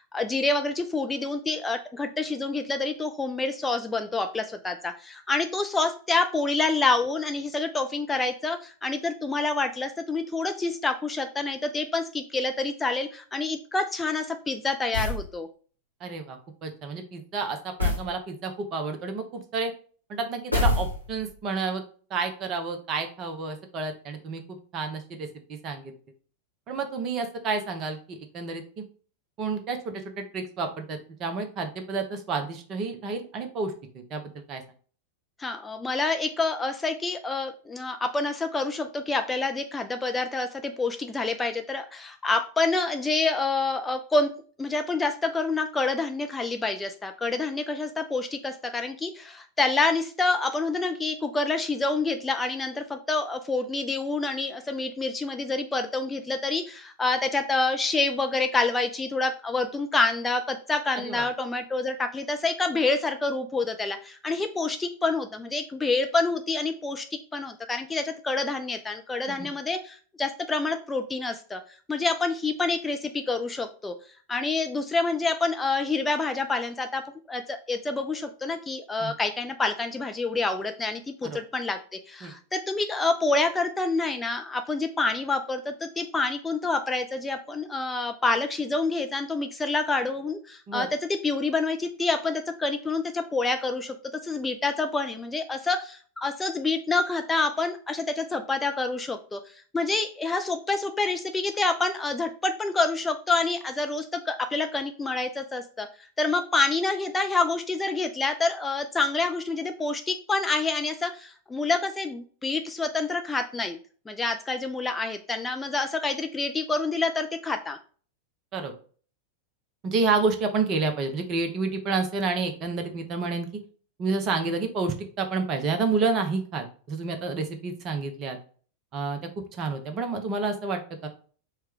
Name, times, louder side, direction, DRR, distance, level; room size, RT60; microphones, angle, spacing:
voice 1, 0.1-15.5 35.4-44.3 44.6-71.6 71.9-73.9 74.3-77.0 77.3-81.8 82.1-91.0 91.2-93.9 94.2-105.9 106.2-113.8 114.1-117.8, left 3 dB, 10° left, 6 dB, 0.4 m, -27 dB
sound 1, 14.9-15.3 17.8-18.1 20.5-21.3, left 2 dB, 85° left, 1.1 m, -25 dB
voice 2, 16.0-19.7 20.1-21.8 22.1-25.9 26.7-28.8 29.4-34.6 60.9-61.3 69.3-69.5 79.0-79.1 81.2-81.4 82.2-82.3 90.7-90.9 118.5-118.7 119.8-123.6 124.0-128.4 128.9-131.1, right 4 dB, 35° right, 7 dB, 0.8 m, -30 dB
4.6 x 2.3 x 4.6 m, 0.41 s
figure-of-eight pair, 90°, 0 cm